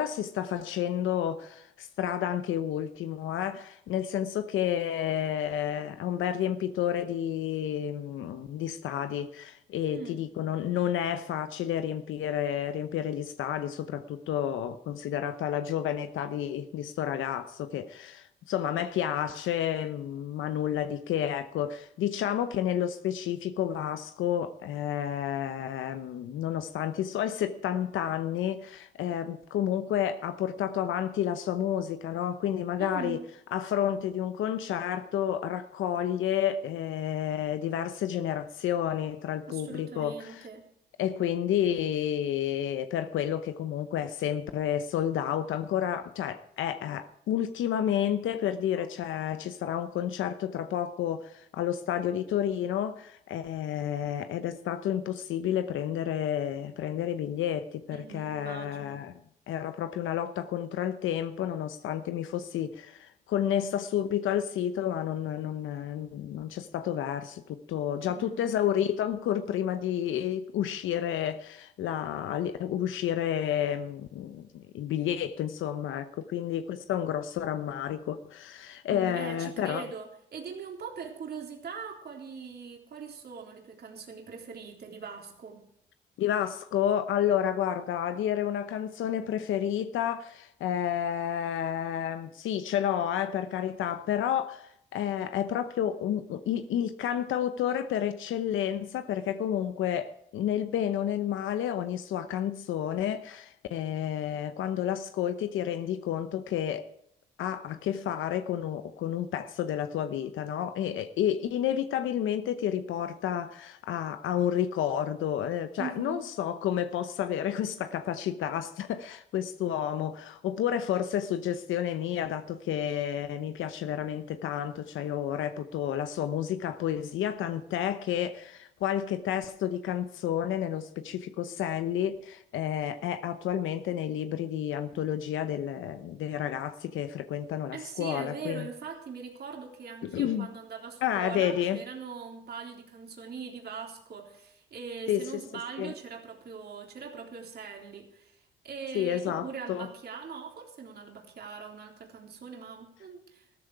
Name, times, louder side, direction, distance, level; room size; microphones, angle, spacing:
voice 1, 0.0-33.2 33.5-40.5 41.0-59.1 59.5-79.8 86.2-106.9 107.4-138.7 140.0-140.5 141.0-141.8 145.1-145.4 145.8-145.9 148.9-149.9, left 10 dB, 80° left, 0.9 m, -30 dB
voice 2, 9.9-10.2 32.8-33.2 39.5-40.7 57.9-59.1 68.1-68.4 78.9-85.7 115.8-116.3 137.7-148.4 148.6-153.5, right 5 dB, 55° right, 3.6 m, -41 dB
14.0 x 13.5 x 4.8 m
cardioid pair, 90°, 20 cm